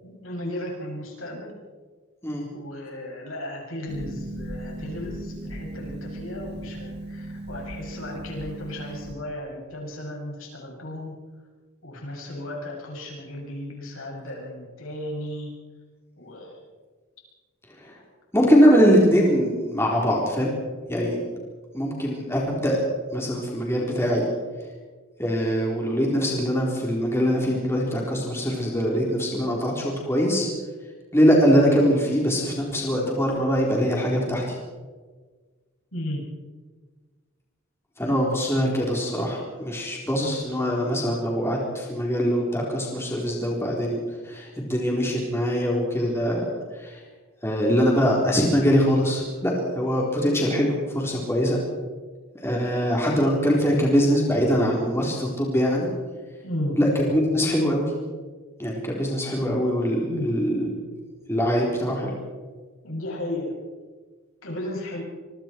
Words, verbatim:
لما جابك من المستقبل مم. ولا هتغرز هتغرز في الحته اللي انت فيها ومش وهتحس بعد كده انت مش عايز تضيع الكام سنه اللي انت اشتغلتهم، وفي نفس الوقت هتخش مجال جديد لسه هبدا من تاني و... ممكن نعمل الاثنين مع بعض، فاهم يعني. ممكن ابدا مثلا في المجال بتاعي آه ولو لقيت نفسي اللي انا في المجال اللي انا فيه دلوقتي بتاع الكاستمر سيرفيس ده، لقيت نفسي ان انا قطعت شوط كويس، ليه لا اللي انا اكمل فيه، بس في نفس الوقت بره بقى يبقى ليا الحاجه بتاعتي. مم. فانا ببص لها كده الصراحه، مش باصص ان هو انا مثلا لو قعدت في المجال اللي هو بتاع الكاستمر سيرفيس ده وبعدين الدنيا مشيت معايا وكده آه اللي انا بقى اسيب مجالي خالص، لا هو بوتنشال حلو، فرصه كويسه آه حتى لو نتكلم فيها كبزنس بعيدا عن ممارسه الطب يعني، مم. لا كبزنس حلو قوي يعني، كبزنس حلو قوي والعائد بتاعه حلو. دي حقيقة كبزنس حلو.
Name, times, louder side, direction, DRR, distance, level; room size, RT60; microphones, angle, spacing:
voice 1, 0.0-1.5 2.5-11.1 11.8-15.5 16.2-16.6 35.9-36.2 38.1-38.2 56.4-56.7 59.9-60.3 62.8-63.5 64.4-65.0, left 1 dB, 70° left, -1 dB, 7.3 m, -34 dB
Harp, 3.9-9.1, right 1 dB, 50° right, 5.4 m, -37 dB
voice 2, 18.3-20.5 20.9-21.2 21.7-22.8 23.1-24.2 25.2-30.5 31.1-34.4 38.0-44.0 44.2-46.4 46.8-47.0 47.4-51.6 52.4-55.9 56.8-57.8 58.6-60.7 61.3-62.1, equal, 10° left, -2 dB, 3.9 m, -22 dB
26.0 x 23.5 x 4.6 m, 1.4 s
head